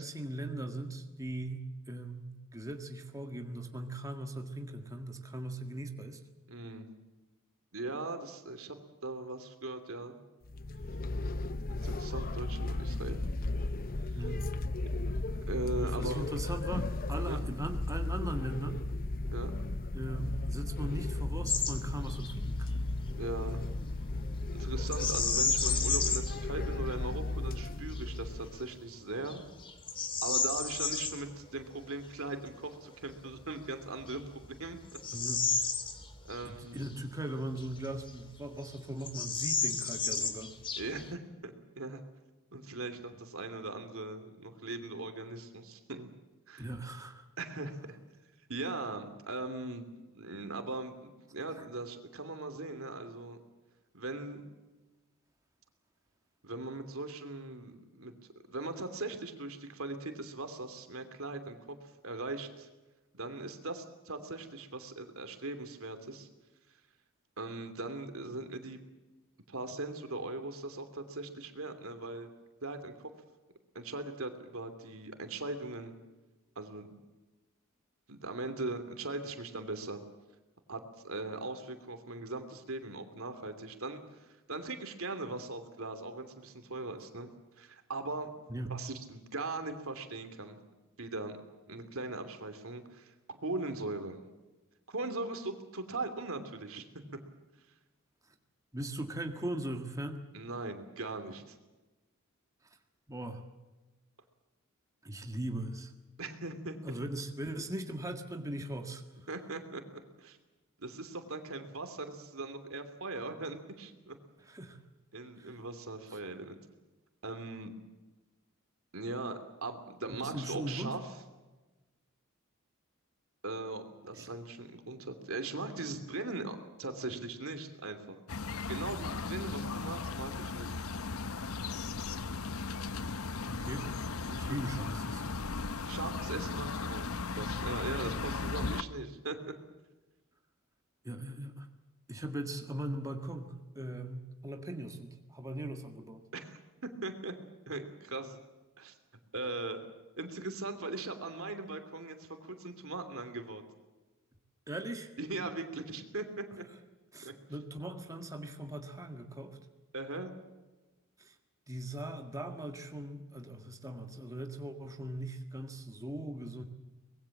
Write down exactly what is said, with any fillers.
einzigen Länder sind, die ähm, gesetzlich vorgeben, dass man Kranwasser trinken kann, dass Kranwasser genießbar ist. Mhm. Ja, das, ich habe da was gehört, ja. Interessant, Deutschland und Israel. Mhm. Äh, was aber, interessant war, alle, ja. in an, allen anderen Ländern ja. äh, setzt man nicht voraus, dass man Kranwasser trinken kann. Ja. Interessant, also wenn ich mal im Urlaub in der Türkei bin oder in Marokko, dann spüre ich das tatsächlich sehr. Aber da habe ich dann nicht nur mit dem Problem Klarheit im Kopf zu kämpfen, sondern mit ganz anderen Problemen. Mhm. ähm, in der Türkei, wenn man so ein Glas Wasser voll macht, man sieht den Kalk ja sogar. Ja, ja. Und vielleicht noch das eine oder andere noch lebende Organismus. Ja. Ja, ähm, aber ja, das kann man mal sehen, ne? Also wenn, wenn man mit solchen, mit, wenn man tatsächlich durch die Qualität des Wassers mehr Klarheit im Kopf erreicht, dann ist das tatsächlich was Erstrebenswertes. Ähm, dann sind mir die paar Cent oder Euros das auch tatsächlich wert, ne? Weil Klarheit im Kopf entscheidet ja über die Entscheidungen, also am Ende entscheide ich mich dann besser. Hat äh, Auswirkungen auf mein gesamtes Leben, auch nachhaltig. Dann, dann trinke ich gerne Wasser aus Glas, auch wenn es ein bisschen teurer ist. Ne? Aber ja. was ich gar nicht verstehen kann, wieder eine kleine Abschweifung, Kohlensäure. Kohlensäure ist so total unnatürlich. Bist du kein Kohlensäure-Fan? Nein, gar nicht. Boah, ich liebe es. Also wenn es, wenn es nicht im Hals brennt, bin ich raus. Das ist doch dann kein Wasser, das ist dann noch eher Feuer, oder nicht? In, Im Wasser Feuerelement. Ähm, ja, ab, da magst du auch scharf. Äh, das eigentlich schon einen Grund hat. Ja, ich mag dieses Brennen tatsächlich nicht einfach. Genau dieses Brennen, was du magst, mag ich nicht. Okay. Viel scharfes. Scharfes Essen mag ich nicht. Ja, ja, das passt zusammen, ich nicht. Ja, ja, ja. Ich habe jetzt an meinem Balkon äh, Jalapenos und Habaneros angebaut. Krass. Äh, interessant, weil ich habe an meinem Balkon jetzt vor kurzem Tomaten angebaut. Ehrlich? Ja, wirklich. Eine Tomatenpflanze habe ich vor ein paar Tagen gekauft. Aha. Die sah damals schon, also was ist damals, also letzte Woche schon nicht ganz so gesund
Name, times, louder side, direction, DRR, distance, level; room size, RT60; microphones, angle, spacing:
voice 1, 0.0-6.2 14.2-14.5 15.8-18.8 19.9-22.8 35.1-35.5 36.4-40.6 46.6-47.2 51.5-51.7 88.5-88.7 98.7-100.2 103.1-103.4 105.0-105.9 106.8-109.0 114.4-114.8 115.4-115.5 116.1-116.2 120.1-120.9 124.1-124.3 133.5-133.9 134.3-135.3 138.1-138.2 141.0-141.7 142.1-146.2 154.7-155.1 157.1-159.6 161.2-161.3 161.7-166.6, right 1 dB, 15° right, 4 dB, 1.8 m, -39 dB
voice 2, 6.5-6.9 7.7-10.2 11.7-13.2 15.5-16.2 17.3-17.4 19.3-19.5 23.2-23.7 24.5-29.4 30.2-35.0 36.2-36.8 40.8-42.0 42.5-46.1 46.5-46.6 47.4-48.0 48.5-49.8 50.1-53.4 53.9-54.4 56.4-58.1 58.5-61.8 62.0-62.7 63.1-66.3 67.4-68.8 69.5-72.3 72.6-73.1 73.7-75.9 76.5-76.9 78.1-80.0 80.7-87.3 87.6-88.3 88.7-90.6 91.0-91.4 91.7-94.2 94.9-97.2 100.3-101.6 106.2-106.8 109.3-109.8 110.2-110.4 110.8-114.2 115.1-116.6 117.2-117.7 118.9-121.0 123.4-128.2 128.7-130.7 135.9-137.1 137.3-139.5 146.3-146.6 147.0-147.3 147.7-148.4 148.8-148.9 149.3-149.8 150.2-153.6 155.2-156.6 157.2-157.3 159.9-160.3, right 2 dB, 75° right, 8 dB, 2.9 m, -40 dB
sound 1, 10.4-28.7, left 2 dB, 45° left, 0.8 m, -35 dB
Bird vocalization bird call bird song, 21.5-21.8 22.1-22.3 24.9-26.4 26.9-27.0 27.6-28.0 28.6-28.7 29.3-31.2 33.3-33.4 34.0-36.4 36.8-36.9 37.6-38.4 38.6-38.7 39.0-41.1, left 5 dB, 25° left, 2.4 m, -32 dB
sound 2, 128.3-138.8, left 4 dB, 90° left, 0.9 m, -37 dB
24.5 x 20.5 x 7.3 m, 1.1 s
head